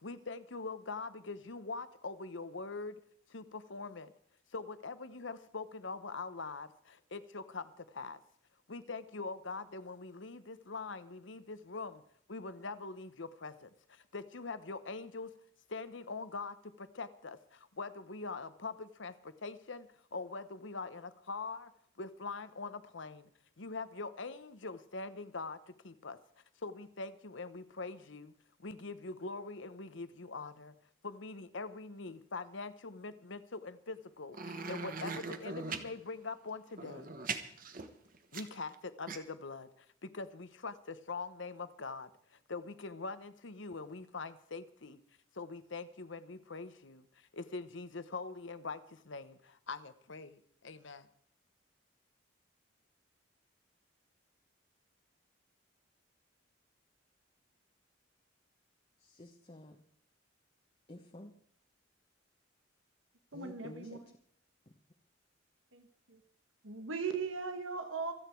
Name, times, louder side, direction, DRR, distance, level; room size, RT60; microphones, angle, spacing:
voice 1, 0.0-3.0 3.3-4.1 4.5-8.2 8.7-12.0 12.3-15.3 15.7-21.7 22.0-23.3 23.6-26.2 26.6-28.3 28.6-30.7 31.0-37.1 38.3-45.0 45.3-51.1, left 3 dB, 70° left, 13 dB, 1.0 m, -43 dB
sound 1, 34.3-35.9 36.7-38.7 39.1-39.2, right 4 dB, 45° right, 1.2 m, -40 dB
voice 2, 59.0-59.8 60.9-61.3 63.3-64.0, left 1 dB, 30° left, 3 dB, 1.0 m, -51 dB
voice 3, 63.3-64.0 65.7-66.2 66.6-68.1, right 5 dB, 80° right, 7 dB, 1.5 m, -39 dB
26.5 x 9.0 x 4.6 m, 0.66 s
head